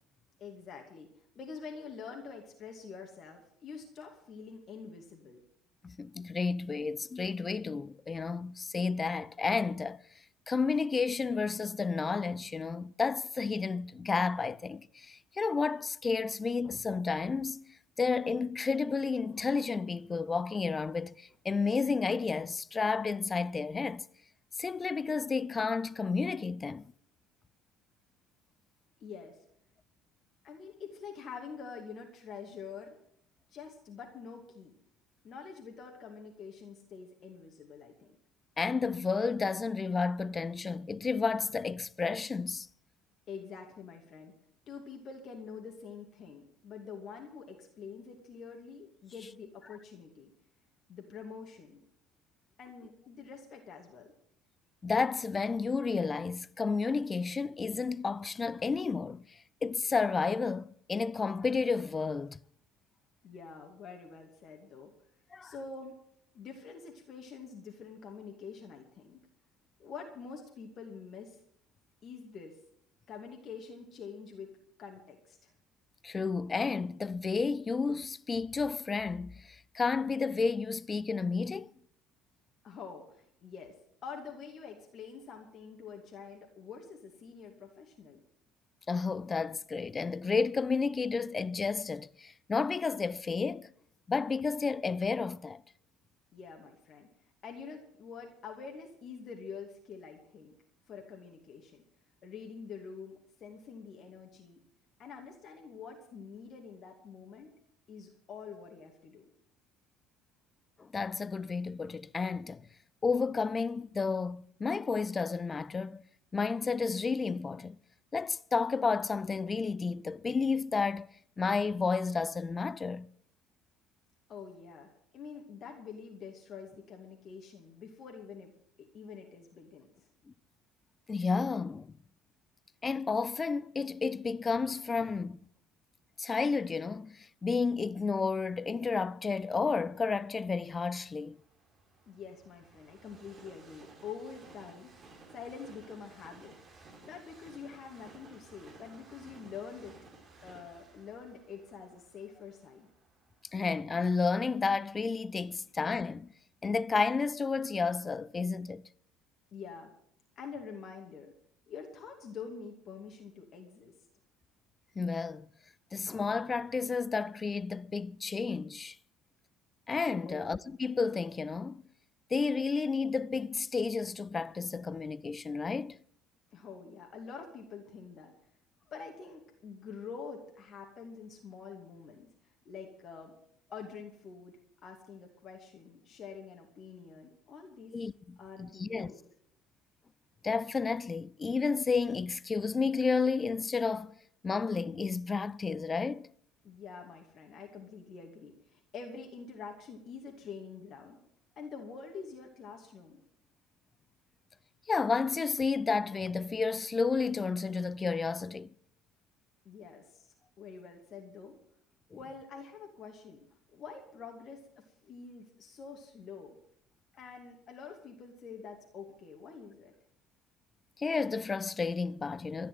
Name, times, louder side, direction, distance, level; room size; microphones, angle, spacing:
voice 1, 0.4-1.1 1.3-5.4 6.8-6.9 29.0-29.4 30.4-33.0 33.5-34.8 35.2-38.1 43.3-44.3 44.7-50.3 50.9-51.9 52.6-54.1 63.2-64.9 65.4-65.9 66.3-69.2 69.8-71.4 72.0-72.6 73.1-74.5 74.8-75.5 82.6-83.8 84.0-88.2 96.3-97.1 97.4-100.5 100.9-101.8 102.2-104.6 105.0-107.5 107.9-109.2 124.3-128.5 128.8-130.1 142.1-144.9 145.3-146.5 147.0-150.0 150.4-152.9 155.6-155.7 159.5-159.9 160.4-161.3 161.7-163.9 170.3-170.5 176.5-178.3 178.9-182.3 182.6-183.3 183.7-188.0 188.4-189.2 196.6-201.2 201.6-203.2 209.6-211.6 212.1-213.4 213.7-216.6 217.1-219.9, left 6 dB, 45° left, 2.5 m, -46 dB
voice 2, 5.8-10.0 10.5-17.6 18.0-24.1 24.6-26.8 38.6-42.7 54.8-59.2 59.6-62.4 65.3-65.5 76.0-81.7 88.9-93.7 94.1-95.6 110.8-112.6 113.0-116.0 116.3-117.8 118.1-121.1 121.4-123.1 131.1-131.9 132.8-135.4 136.2-141.4 153.5-156.3 156.6-158.9 165.0-165.5 165.9-169.0 169.9-171.8 172.3-176.0 187.9-189.1 190.4-194.1 194.4-196.3 204.9-208.7 221.0-222.7, left 4 dB, 30° left, 0.5 m, -31 dB
Train, 139.6-155.5 156.1-156.2, right 3 dB, 40° right, 4.9 m, -57 dB
14.0 x 10.0 x 7.8 m
figure-of-eight pair, 60°, 0 cm